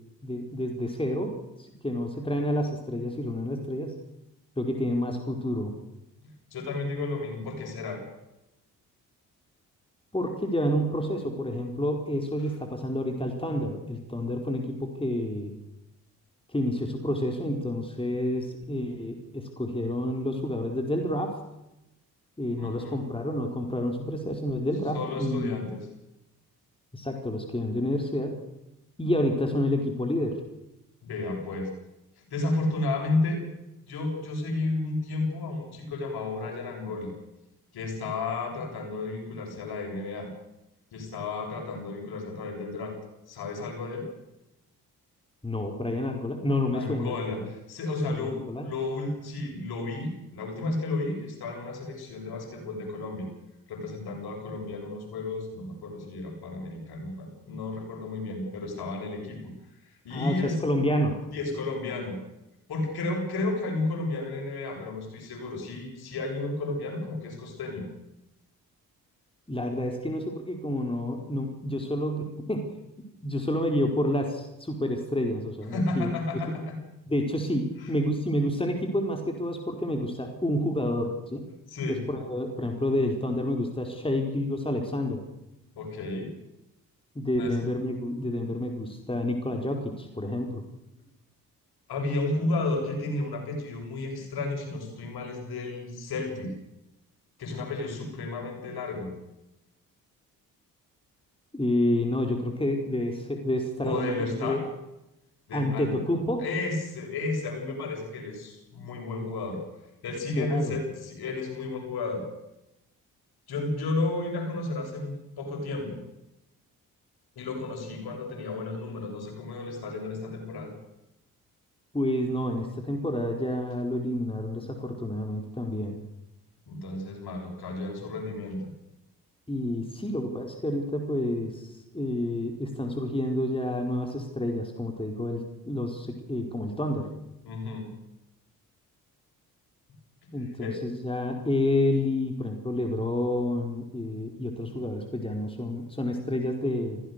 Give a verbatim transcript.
de, desde cero, que no se traen a las estrellas y reúnen las estrellas, creo que tiene más futuro. Yo también digo lo mismo, porque será. Porque llevan un proceso, por ejemplo, eso le está pasando ahorita al Thunder. El Thunder fue un equipo que, que inició su proceso, entonces eh, escogieron los jugadores desde el draft, eh, no los compraron, no compraron superestrellas, sino desde el draft. Todos los estudiantes. Exacto, los que vienen de universidad, y ahorita son el equipo líder. Vean pues, desafortunadamente yo, yo seguí un tiempo a un chico llamado Brian Angola, que estaba tratando de vincularse a la N B A, que estaba tratando de vincularse a través del draft. ¿Sabes algo de él? No, Brian Angola, no, no me suena. Angola, sí, o sea, lo, lo, sí, lo vi, la última vez que lo vi estaba en una selección de básquetbol de Colombia, representando a Colombia en unos juegos, no me acuerdo si era Panamericano, no recuerdo muy bien, pero estaba en el equipo. Y ah, o sea, es colombiano. Y es colombiano, porque creo, creo que hay un colombiano en N B A, pero no estoy seguro. Sí, sí hay un colombiano, como que es costeño. La verdad es que no sé, porque como no, no yo solo yo solo me guío por las superestrellas, o sea, que, de hecho sí, me, si me gustan equipos más que todo es porque me gusta un jugador, ¿sí? Sí. Entonces, por, por ejemplo, del Thunder me gusta Shai Gilgeous-Alexander. Ok. De Denver, me, de Denver me gusta Nikola Jokic, por ejemplo. Había un jugador que tenía un apellido muy extraño, si no estoy mal, es del Celtic, que es un apellido supremamente largo. Y no, yo creo que debe, debe estar... No, debe estar. Antetokounmpo. Ese, ese, a mí me parece que él es muy buen jugador. Él sigue, él es muy buen jugador. Yo, yo lo vine a conocer hace poco tiempo. Y lo conocí cuando tenía buenos números. No sé cómo le está yendo en esta temporada. Pues no, en esta temporada ya lo eliminaron desafortunadamente también. Entonces, mano, cayó en su rendimiento. Y sí, lo que pasa es que ahorita pues eh, están surgiendo ya nuevas estrellas, como te digo, el, los, eh, como el Thunder. Uh-huh. Entonces ya él y, por ejemplo, LeBron eh, y otros jugadores pues ya no son, son estrellas de,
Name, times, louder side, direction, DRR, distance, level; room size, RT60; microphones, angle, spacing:
voice 1, 0.2-1.3 1.6-4.0 4.6-5.7 10.1-15.5 16.5-21.3 22.4-25.7 26.9-28.4 29.0-30.4 45.4-47.5 48.2-48.7 60.1-61.2 69.5-72.7 73.2-76.1 77.1-81.5 81.9-85.2 87.1-90.6 101.5-104.6 105.5-106.4 110.4-110.8 121.9-126.0 129.5-131.6 131.9-137.1 140.3-147.0, left 1 dB, 10° left, 3 dB, 4.6 m, -29 dB
voice 2, 6.2-8.0 22.6-23.0 24.9-25.9 31.0-31.7 32.2-33.4 33.8-37.1 37.7-40.3 40.9-43.0 43.3-44.1 46.7-53.3 53.7-59.5 60.0-60.6 61.3-62.2 62.7-67.9 75.7-76.8 77.8-77.9 81.7-82.0 85.8-86.3 87.3-87.6 91.9-96.5 97.4-99.1 103.8-104.6 105.5-106.0 106.4-109.6 110.0-112.2 113.5-116.0 117.4-120.7 126.7-128.6 137.4-137.8 140.2-140.3 140.6-140.8, left 2 dB, 50° left, 2 dB, 7.8 m, -32 dB
29.5 x 16.5 x 6.8 m, 0.91 s
figure-of-eight pair, 40°, 46 cm